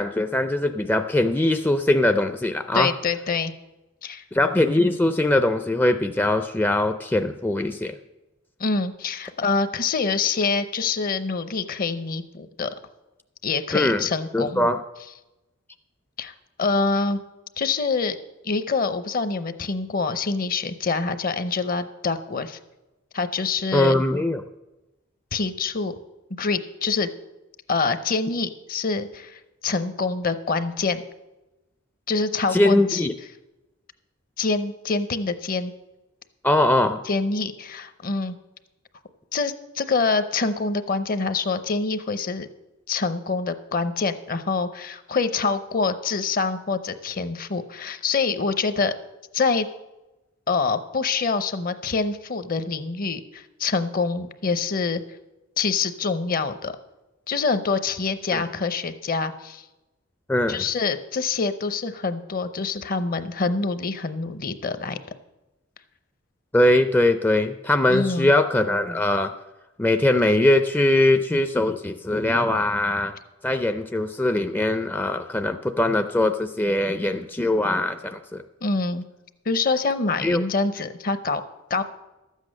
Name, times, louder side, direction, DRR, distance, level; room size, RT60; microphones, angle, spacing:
voice 1, 0.0-2.9 4.3-8.0 13.7-14.0 14.3-14.8 23.7-24.4 32.5-33.1 36.4-37.0 58.3-58.4 60.3-60.6 66.5-69.3 69.8-73.1 73.4-78.4 80.2-80.4, left 1 dB, 10° left, 7 dB, 0.4 m, -21 dB
voice 2, 2.7-3.5 4.0-4.2 8.6-12.7 13.4-14.7 16.2-16.3 16.6-17.2 17.6-18.2 18.4-22.6 23.1-24.0 25.3-26.0 26.4-27.1 27.7-31.0 32.1-33.0 34.4-35.7 37.0-38.4 39.3-42.5 42.9-48.9 49.3-49.7 50.5-55.0 55.6-56.7 57.3-59.6 60.5-65.0 67.9-68.3 78.6-79.0 79.5-81.4 81.7-81.8, left 4 dB, 45° left, 12 dB, 0.7 m, -25 dB
12.5 x 8.3 x 6.4 m, 1.0 s
head